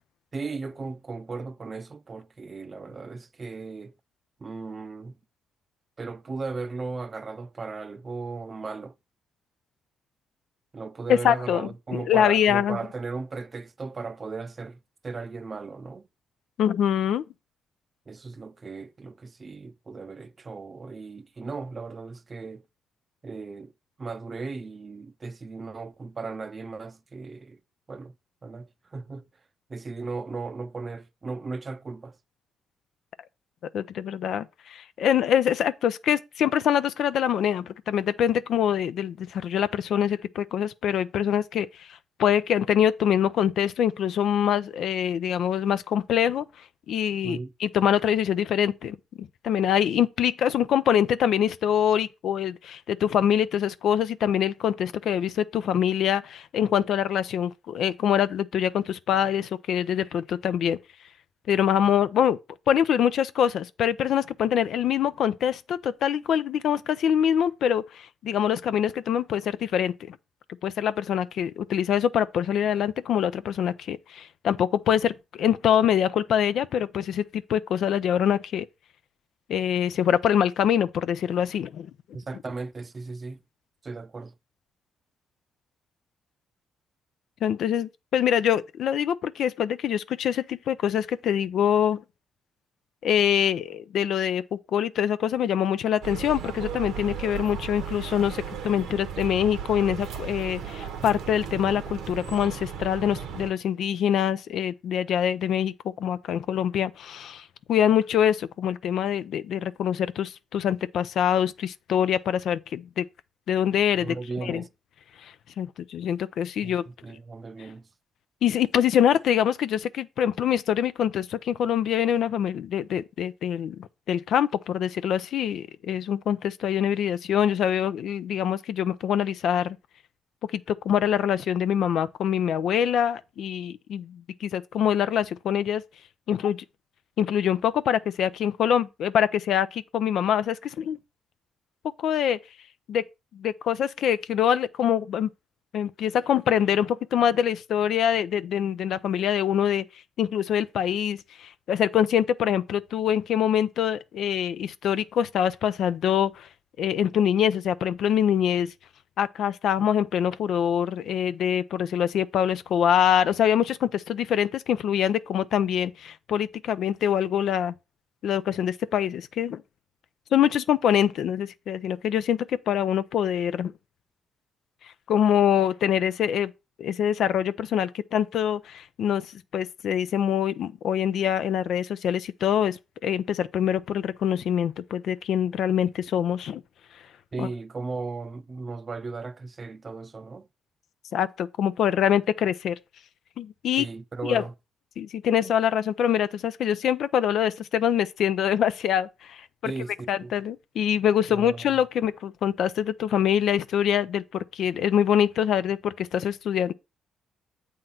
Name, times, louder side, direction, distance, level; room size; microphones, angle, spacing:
voice 1, 0.3-4.0 4.4-5.2 6.0-8.9 10.7-16.1 18.1-22.6 23.2-23.7 24.0-27.6 27.9-28.1 28.4-29.3 29.7-32.2 47.2-47.5 82.1-83.4 83.8-84.3 114.0-114.7 116.6-117.9 187.3-190.5 193.8-194.5 199.6-200.3 201.3-201.7, right 4 dB, 35° right, 0.6 m, -36 dB
voice 2, 11.1-12.8 16.6-17.2 33.7-41.9 42.2-46.4 46.9-60.8 61.5-62.4 62.7-70.2 70.6-78.7 79.5-81.9 87.4-92.0 93.0-113.1 113.5-114.2 114.4-114.6 115.2-116.9 118.4-129.8 130.5-135.8 136.3-136.6 137.2-141.0 142.0-142.4 142.9-143.0 143.3-145.3 145.7-149.8 150.2-156.5 156.8-158.7 159.2-167.7 168.2-169.6 170.3-173.7 175.1-176.5 176.8-179.3 179.5-186.6 187.4-187.5 191.1-192.8 193.4-193.9 194.2-194.4 195.0-199.7 200.1-206.7, left 9 dB, 70° left, 0.5 m, -24 dB
sound 1, 96.0-103.5, right 8 dB, 90° right, 1.3 m, -36 dB
7.8 x 3.7 x 5.7 m
cardioid pair, 90°, 0 cm